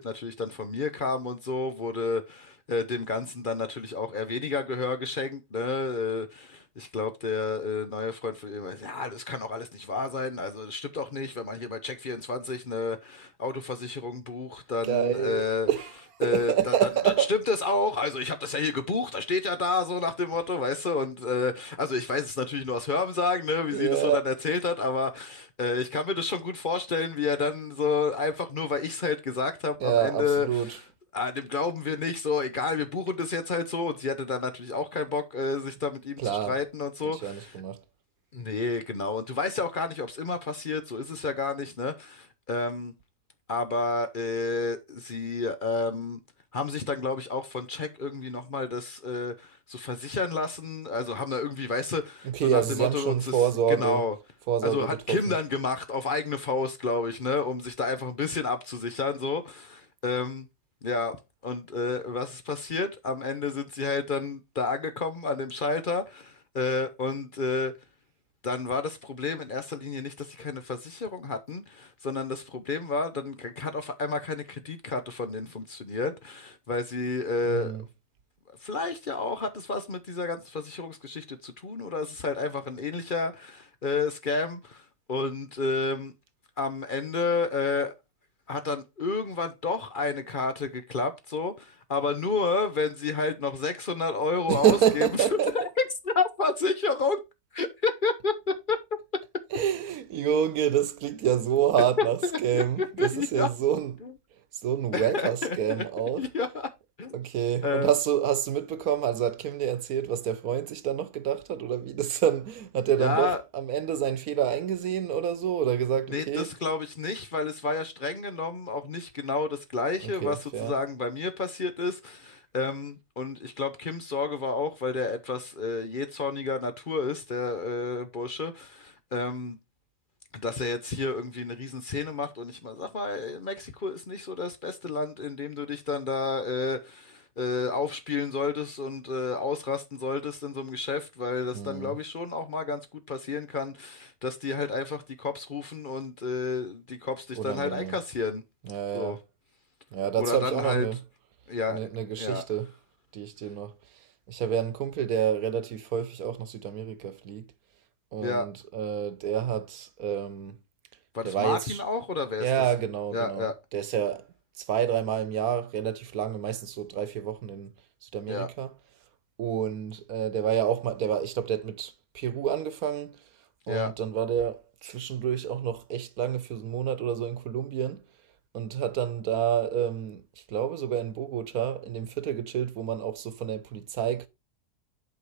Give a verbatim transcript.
natürlich dann von mir kam und so, wurde äh, dem Ganzen dann natürlich auch eher weniger Gehör geschenkt, ne? Äh, ich glaube, der äh, neue Freund von ihm, ja, das kann auch alles nicht wahr sein. Also das stimmt auch nicht, wenn man hier bei Check vierundzwanzig eine Autoversicherung bucht, dann, äh, äh, dann, dann, dann stimmt es auch. Also ich habe das ja hier gebucht, da steht ja da so nach dem Motto, weißt du. Und äh, also ich weiß es natürlich nur aus Hörensagen, ne, wie sie ja. das so dann erzählt hat, aber äh, ich kann mir das schon gut vorstellen, wie er dann so einfach nur, weil ich es halt gesagt habe, ja, am Ende... Absolut. Ah, dem glauben wir nicht, so egal, wir buchen das jetzt halt so. Und sie hatte dann natürlich auch keinen Bock, äh, sich da mit ihm Klar, zu streiten und so. Ich ja nicht gemacht. Nee, genau. Und du weißt ja auch gar nicht, ob es immer passiert, so ist es ja gar nicht, ne? Ähm, aber äh, sie ähm, haben sich dann, glaube ich, auch von Check irgendwie nochmal das äh, so versichern lassen. Also haben da irgendwie, weißt du, okay, so also sie Motto, haben schon Vorsorge. Genau. Vorsorge also hat Kim dann gemacht, auf eigene Faust, glaube ich, ne? Um sich da einfach ein bisschen abzusichern, so. Ähm, Ja, und äh, was ist passiert? Am Ende sind sie halt dann da angekommen an dem Schalter äh, und äh, dann war das Problem in erster Linie nicht, dass sie keine Versicherung hatten, sondern das Problem war, dann hat auf einmal keine Kreditkarte von denen funktioniert, weil sie äh, mhm. vielleicht ja auch, hat es was mit dieser ganzen Versicherungsgeschichte zu tun oder es ist halt einfach ein ähnlicher äh, Scam und ähm, am Ende... Äh, hat dann irgendwann doch eine Karte geklappt, so, aber nur, wenn sie halt noch sechshundert Euro ausgeben für eine extra Versicherung. Junge, das klingt ja so hart nach Scam. Das ist ja, ja so ein, so ein wacker-Scam auch. Ja. Okay, und äh, hast du, hast du mitbekommen, also hat Kim dir erzählt, was der Freund sich dann noch gedacht hat, oder wie das dann, hat er dann ja, doch am Ende seinen Fehler eingesehen oder so, oder gesagt, okay? Nee, das glaube ich nicht, weil es war ja streng genommen auch nicht genau das Gleiche, okay, was sozusagen fair. Bei mir passiert ist, ähm, und ich glaube, Kims Sorge war auch, weil der etwas äh, jähzorniger Natur ist, der äh, Bursche, ähm, dass er jetzt hier irgendwie eine riesen Szene macht und ich mal sag mal, Mexiko ist nicht so das beste Land, in dem du dich dann da äh, äh, aufspielen solltest und äh, ausrasten solltest in so einem Geschäft, weil das dann, glaube ich, schon auch mal ganz gut passieren kann, dass die halt einfach die Cops rufen und äh, die Cops dich Oder dann halt einkassieren. Ja, so. ja. ja dazu habe ich auch halt eine, ja, eine, eine Geschichte, ja. die ich dir noch... Ich habe ja einen Kumpel, der relativ häufig auch nach Südamerika fliegt. Und ja. äh, der hat... Ähm, war das Martin jetzt, auch, oder wer ist ja, das? Genau, ja, genau. Ja. Der ist ja zwei, dreimal im Jahr, relativ lange, meistens so drei, vier Wochen in Südamerika. Ja. Und äh, der war ja auch mal, der war, ich glaube, der hat mit Peru angefangen. Und ja. dann war der zwischendurch auch noch echt lange, für so einen Monat oder so, in Kolumbien. Und hat dann da, ähm, ich glaube sogar in Bogota, in dem Viertel gechillt, wo man auch so von der Polizei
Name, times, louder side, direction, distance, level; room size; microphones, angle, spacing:
voice 1, 0.0-15.7 16.2-30.7 31.1-37.6 38.3-42.9 43.5-46.2 46.5-53.4 53.7-54.2 54.6-60.5 60.8-61.2 61.4-67.7 68.4-77.7 78.6-84.8 85.1-86.1 86.6-87.9 88.5-95.3 95.5-97.2 97.5-98.4 98.7-98.8 102.0-102.6 103.0-103.5 104.0-104.1 104.9-105.8 106.2-106.7 107.0-107.2 107.6-107.9 113.0-113.4 116.1-129.6 130.3-148.4 148.9-149.2 150.2-150.9 151.5-151.8 152.2-152.4 158.2-158.5 161.1-162.5 163.1-163.5 168.3-168.5 173.7-173.9, left 4 dB, 45° left, 0.9 m, -30 dB
voice 2, 14.8-15.9 16.2-17.3 23.7-24.2 29.8-30.8 36.2-36.6 37.0-37.8 52.2-54.0 54.5-55.3 77.4-77.8 94.5-95.6 99.5-103.9 104.6-106.2 107.1-116.5 120.0-120.7 141.5-142.0 147.4-148.0 148.6-149.2 149.9-151.0 151.7-152.7 153.1-153.7 154.3-157.4 158.1-160.6 161.2-161.8 162.4-164.3 164.6-167.7 168.0-168.7 169.4-173.2 173.7-178.1 178.5-180.2 180.5-184.3, right 9 dB, 90° right, 1.3 m, -28 dB
8.4 x 4.8 x 4.6 m
omnidirectional pair, 1.5 m